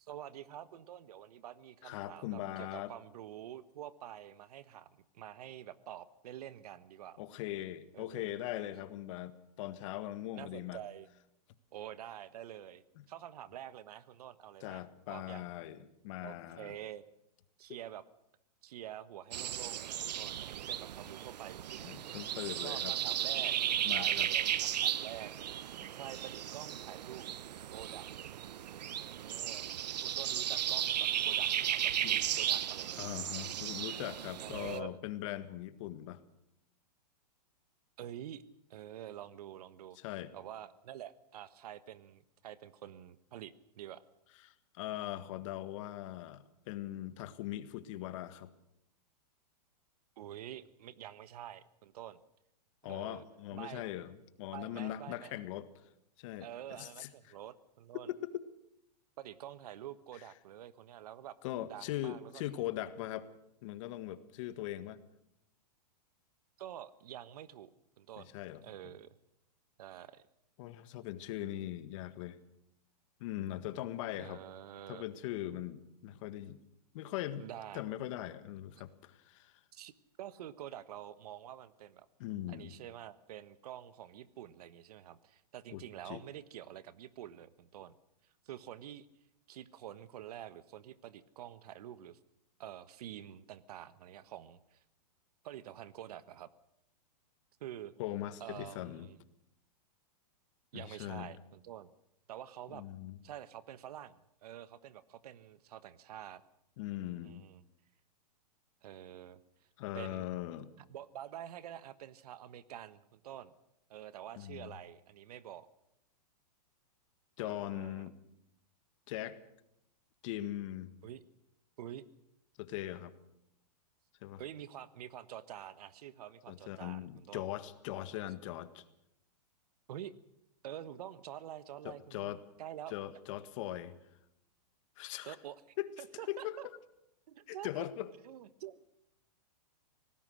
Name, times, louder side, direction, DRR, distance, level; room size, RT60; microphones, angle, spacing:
voice 1, 0.0-7.2 7.9-8.3 10.3-11.1 11.7-14.8 15.1-15.5 16.2-17.0 17.6-18.0 18.6-22.0 22.6-23.6 23.9-25.6 25.9-27.3 27.7-28.1 29.0-29.7 30.0-33.0 34.4-35.0 38.0-38.4 38.7-40.0 40.3-44.0 50.2-52.2 52.9-53.2 53.5-53.8 54.5-55.4 56.4-58.1 59.2-61.4 61.6-62.4 66.6-67.7 68.0-68.3 68.6-69.2 69.8-70.2 74.2-75.0 77.4-77.8 79.7-82.1 82.5-87.9 88.4-89.1 89.5-92.2 92.6-94.8 95.4-96.5 97.6-97.9 98.4-99.2 100.7-101.9 102.3-102.8 103.2-104.1 104.4-106.4 107.2-107.6 108.8-109.4 109.9-110.3 110.9-113.5 113.9-115.7 117.4-118.1 121.0-121.2 121.8-122.0 124.4-127.4 129.9-130.1 130.6-132.3 132.6-132.9 135.2-135.8 136.2-136.7 137.3-137.7 138.2-138.9, right 11 dB, 65° right, 15 dB, 1.3 m, -47 dB
voice 2, 1.8-2.9 7.2-10.8 14.6-16.7 21.8-22.9 23.8-24.3 32.0-32.1 33.0-36.2 40.0-40.3 44.4-48.5 52.8-55.7 56.2-57.1 58.1-58.4 61.4-63.3 63.6-65.0 68.2-68.6 70.6-72.4 73.2-74.4 74.9-76.6 76.9-77.5 77.7-79.5 82.2-82.8 85.7-86.2 98.0-99.1 100.7-101.3 102.7-103.2 106.8-107.4 109.8-110.7 114.4-114.7 117.4-118.1 119.1-119.4 120.2-120.9 122.6-123.1 124.2-124.4 126.5-128.8 131.8-132.4 132.9-133.9 135.0-135.4 135.8-135.9 136.3-136.6 137.5-138.1, left 14 dB, 50° left, 12 dB, 1.7 m, -40 dB
sound 1, 19.3-34.8, right 10 dB, 80° right, 0.8 m, -35 dB
25.5 x 18.5 x 6.4 m, 0.79 s
hypercardioid pair, 135°, 21 cm